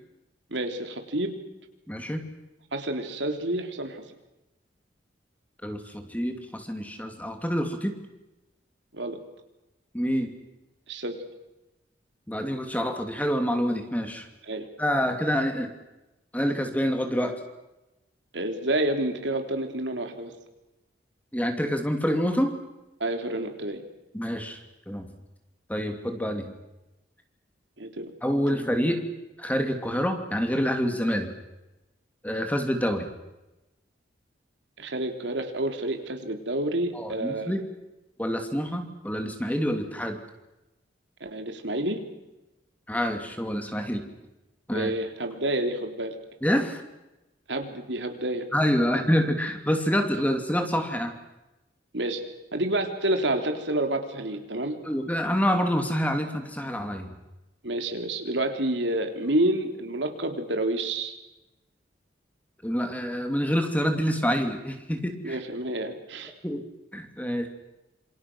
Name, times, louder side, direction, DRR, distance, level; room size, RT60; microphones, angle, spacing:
voice 1, 0.5-1.4 2.7-4.0 8.9-9.2 10.9-11.2 14.5-14.7 18.3-20.3 23.0-23.8 27.8-28.1 34.8-37.6 41.2-42.0 44.7-46.2 47.5-48.4 51.9-52.2 52.5-54.7 57.6-61.2 65.2-66.3, right 1 dB, 80° right, 5 dB, 3.5 m, -29 dB
voice 2, 1.9-2.2 5.6-8.0 9.9-10.3 12.3-14.3 14.8-15.7 16.3-17.4 21.3-22.6 24.1-24.6 24.9-25.1 25.7-26.5 28.2-29.0 29.4-31.3 32.2-33.1 36.9-37.6 38.2-40.2 42.9-44.0 44.7-44.9 46.4-46.8 48.5-51.1 54.8-57.2 62.6-65.4 66.4-66.6 66.9-67.5, equal, 10° left, 6 dB, 2.8 m, -27 dB
27.5 x 26.0 x 6.3 m, 1.0 s
head